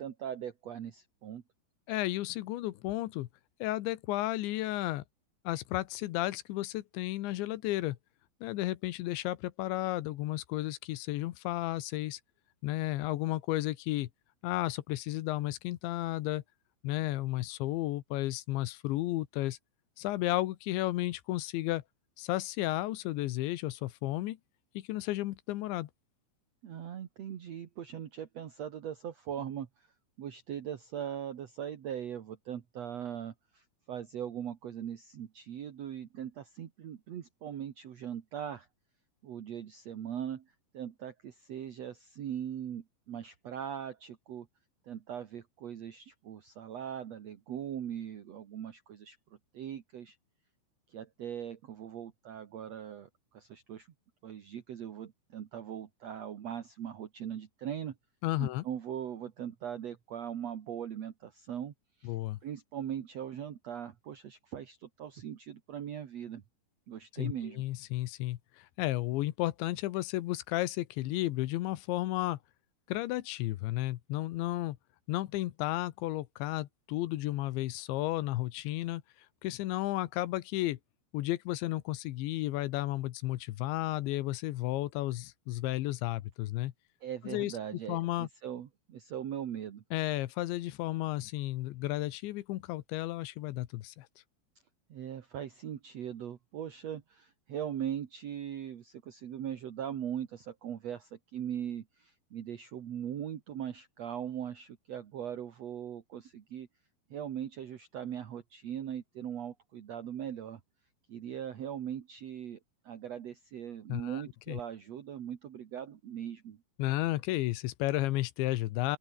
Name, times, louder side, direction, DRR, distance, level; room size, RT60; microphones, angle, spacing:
voice 1, 0.0-1.4 26.6-29.9 30.2-38.7 39.2-44.5 44.8-49.2 49.5-50.2 50.9-53.9 54.2-58.0 58.4-61.7 62.0-62.1 62.4-66.4 66.9-67.6 87.0-89.8 94.9-106.7 107.1-110.6 111.1-112.6 112.8-116.6, right 9 dB, 60° right, 1.8 m, -40 dB
voice 2, 1.9-3.3 3.6-5.0 5.4-8.0 8.4-12.2 12.6-14.1 14.4-16.4 16.8-19.6 20.0-21.8 22.2-24.4 24.7-25.9 58.2-58.6 62.0-62.4 67.1-72.4 72.9-74.8 75.1-79.0 79.4-80.8 81.1-86.7 87.2-87.5 87.9-88.3 89.9-94.1 113.9-114.2 114.5-114.6 116.8-119.0, left 16 dB, 80° left, 3.3 m, -33 dB
open air
omnidirectional pair, 5.3 m